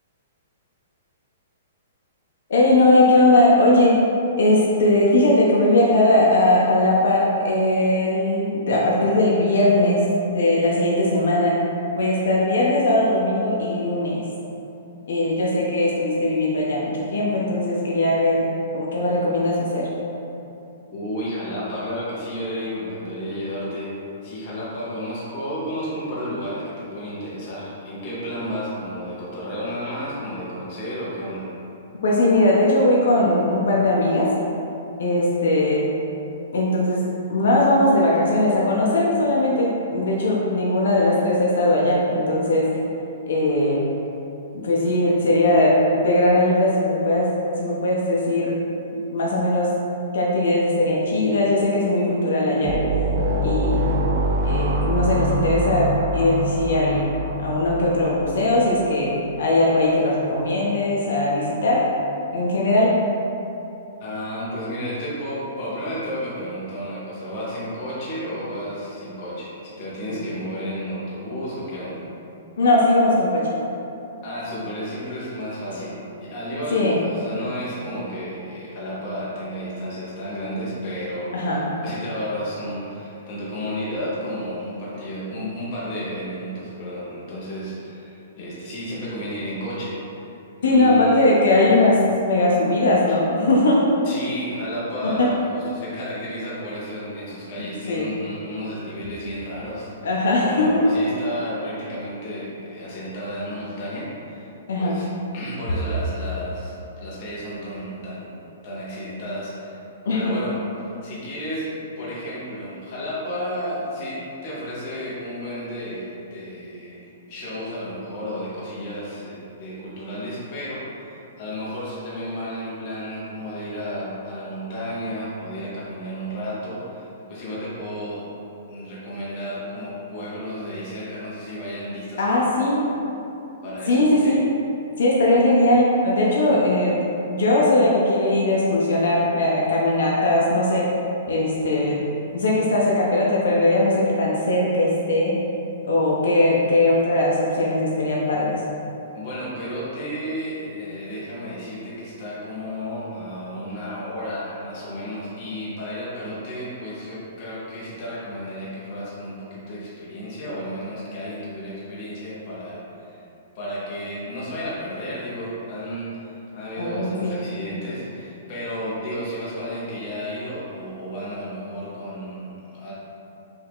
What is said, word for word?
Hey Noé, ¿qué onda? Oye, este, fíjate que voy a viajar a, a Jalapa el- a partir del viernes de la siguiente semana. Voy a estar viernes, sábado, domingo y lunes. Eh, yo sé que estuviste viviendo allá mucho tiempo, entonces quería ver cómo qué me recomiendas hacer. Uy, Jalapa, claro que sí, Bebé, y me encantaría ayudarte. Sí, Jalapa, conozco, conozco un par de lugares que te pueden interesar. ¿En qué plan vas? ¿Como de cotorreo nada más? ¿Como de conocer o qué onda? Pues sí, mira, de hecho voy con un par de amigas. Este, entonces, nada más vamos de vacaciones a conocer solamente. De hecho, ninguna de las tres ha estado allá, entonces. eh, Pues sí, sería de gran ayuda si me puedes, si me puedes decir más o menos qué actividades estarían chidas. Yo sé que es muy cultural allá y eh, no sé, nos interesa ir sí al, a uno que otro museo, si es que hay algo ahí que nos recomiendes a visitar en general. Ah, pues mira, te puedo, bueno, primero tengo que preguntar una cosa. ¿Vas en coche o vas sin coche? Si te tienes que mover en autobús o qué onda. No, sí vamos con coche. Ah, súper, siempre es más fácil. Al igual, Sí, o sea, no es como que eh, Jalapa tenga distancias tan grandes, pero ajá. pues sí te ahorras un, tanto comodidad como un partido, un, un par de, de minutos, perdón. Entonces, este, sí, siempre conviene ir en coche. Sí, no, aparte de que hay unas mega subidas, ¿no? Sí, Jalapa justo se caracteriza por eso en, en sus calles, tiene Sí, un- un- unos desniveles bien raros, ajá. como por si está prácticamente eh, asentada en una montaña, Ajá. pues por eso las, las, las calles son tan, tan, tan accidentadas. Pero bueno, si quieres, por ejemplo, Jalapa sí te ofrece un buen de, de shows a lo mejor o de cosillas eh, de culturales, pero a lo mejor si también van en plan como de ir a, a la montaña o de ir a caminar un rato, pues igual te puedo recomendar como pueblos de ahí cerca, no sé si vayan listas Ah, como sí. para eso Sí, sí, sí. también. Sí, estaría genial. De hecho, eh, yo soy la que quiere ir a excursionar, a caminatas, no sé, este, sé que está cerca Perote, pero en realidad no sé qué tan cerca esté o qué, qué otras opciones estarían padres. Bueno, Perote, eh, déjame decirte que está como a una hora más o menos. Y para ir a Perote, pues yo creo que sí te recomendaría que fueras con un poquito de experiencia o al menos que alguien tuviera experiencia para, para que no se vayan a perder. Digo, han, han habido Oh, bastantes sí. accidentes, pero digo, si vas con alguien que ya ha ido o, o van a lo mejor con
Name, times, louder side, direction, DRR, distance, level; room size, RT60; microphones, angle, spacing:
voice 1, 2.5-3.9 4.4-10.0 10.3-11.6 12.0-14.2 15.1-18.5 18.7-19.9 32.0-34.3 35.0-35.9 36.5-37.0 37.3-42.7 43.3-43.9 44.6-47.3 47.6-48.5 49.1-49.7 50.1-52.8 53.4-53.9 54.4-57.1 57.4-61.9 62.3-62.9 72.6-73.5 76.7-77.0 81.3-81.6 90.6-93.8 95.2-95.3 97.9-98.1 100.0-100.8 104.7-105.0 110.0-110.3 132.2-132.8 133.9-134.4 135.0-137.0 137.3-140.9 141.3-142.0 142.3-145.3 145.8-148.6 166.8-167.4, left 1 dB, 65° left, -4 dB, 0.6 m, -19 dB
voice 2, 20.9-23.9 24.2-31.5 64.0-72.0 74.2-90.0 90.6-91.3 94.0-104.5 104.8-109.8 110.1-111.7 112.0-128.3 128.7-132.8 133.6-134.4 149.1-163.2 163.5-172.9, equal, 25° left, -8 dB, 1.0 m, -32 dB
sound 1, 52.6-59.1, right 1 dB, 40° right, 0.5 m, -25 dB
5.4 x 2.4 x 3.5 m, 2.9 s
hypercardioid pair, 180°, 0 cm